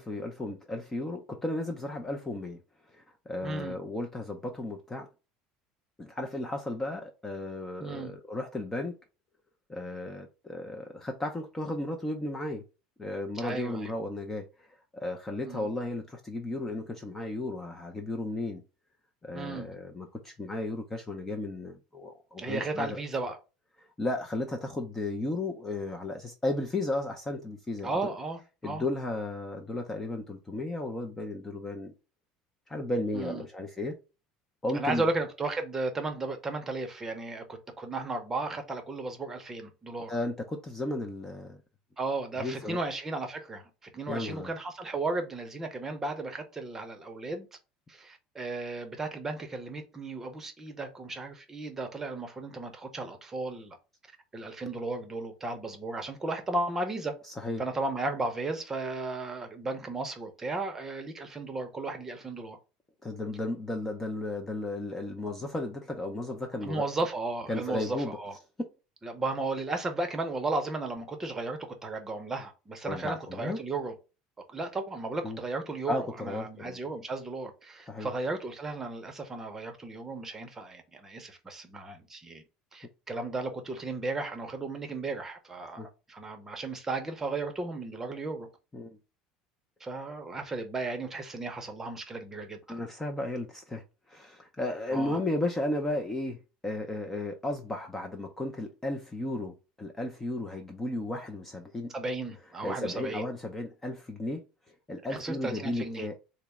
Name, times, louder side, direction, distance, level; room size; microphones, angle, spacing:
voice 1, 0.0-2.6 2.9-5.1 6.0-9.0 9.7-12.6 13.0-14.7 14.9-18.6 19.2-23.0 24.0-28.1 28.6-31.9 32.7-34.0 34.6-35.0 40.1-41.6 42.4-42.8 44.1-44.5 57.3-57.6 63.0-66.9 67.5-68.2 72.8-73.6 75.2-75.4 75.9-76.8 77.9-78.1 85.8-85.9 88.7-89.0 92.7-93.8 94.1-96.4 96.6-101.9 102.6-104.4 104.9-106.2, left 2 dB, 10° left, 0.4 m, -34 dB
voice 2, 3.4-3.8 7.8-8.1 13.4-13.9 15.4-15.7 19.3-19.8 22.4-23.4 27.8-28.8 33.1-33.4 34.7-40.1 42.0-47.5 47.9-53.8 54.3-57.1 57.6-62.6 66.6-68.4 69.0-73.9 74.5-82.4 82.7-85.8 86.1-88.5 89.8-92.8 94.9-95.2 101.9-103.2 105.1-106.1, right 2 dB, 15° right, 0.7 m, -35 dB
3.9 x 2.0 x 3.4 m
cardioid pair, 145°, 3 cm